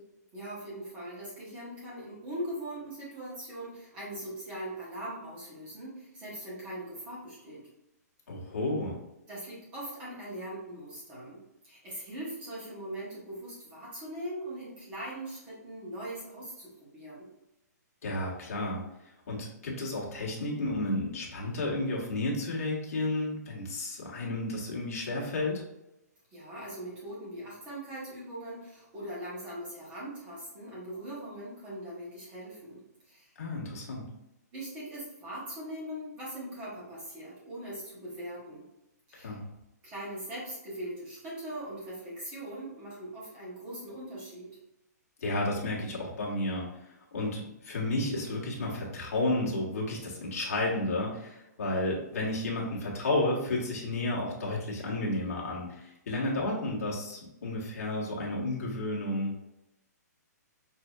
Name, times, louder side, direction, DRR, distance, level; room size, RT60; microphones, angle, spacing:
voice 1, 0.3-7.7 9.3-17.3 26.3-33.3 34.5-38.7 39.1-39.4 39.8-44.5, right 1 dB, 10° right, -7 dB, 1.0 m, -41 dB
voice 2, 8.3-9.0 18.0-18.8 19.3-25.6 33.4-34.0 39.1-39.4 45.2-46.7 47.1-59.3, left 2 dB, 50° left, -4 dB, 1.4 m, -32 dB
5.9 x 2.7 x 2.3 m, 0.92 s
hypercardioid pair, 180°, 9 cm